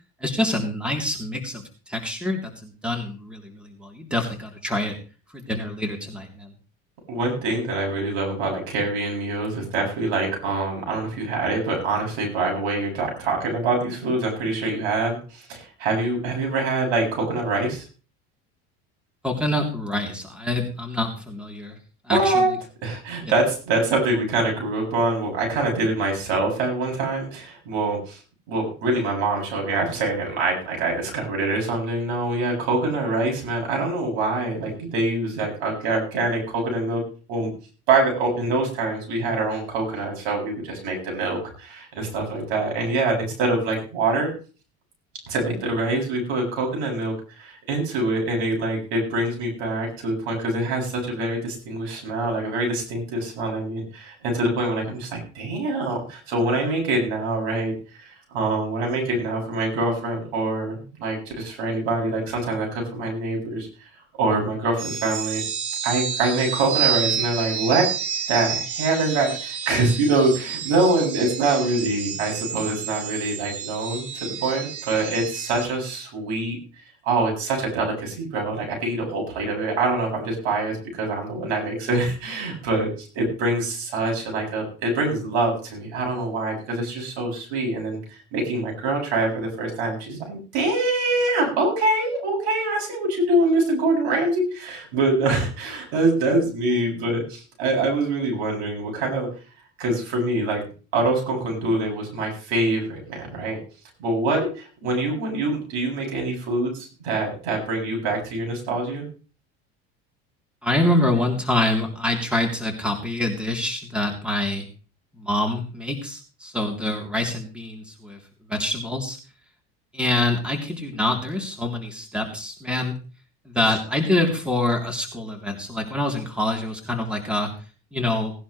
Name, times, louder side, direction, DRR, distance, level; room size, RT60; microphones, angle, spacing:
voice 1, 0.2-5.0 5.3-6.5 19.2-21.7 22.1-22.5 23.2-23.3 110.6-114.6 115.2-118.2 118.5-119.2 119.9-122.9 123.4-127.5 127.9-128.3, left 1 dB, 5° right, 3 dB, 3.4 m, -26 dB
voice 2, 7.1-17.8 22.1-22.5 22.8-28.2 28.5-37.0 37.3-37.5 37.9-44.3 45.3-57.7 58.0-63.9 64.2-65.4 65.8-67.8 68.3-74.1 74.4-76.6 77.0-99.3 99.8-100.6 100.9-103.6 104.0-109.1, right 2 dB, 80° right, 0 dB, 7.6 m, -25 dB
sound 1, 64.8-75.7, right 8 dB, 65° right, 2.4 m, -29 dB
19.0 x 11.0 x 3.3 m, 0.36 s
supercardioid pair, 100°, 32 cm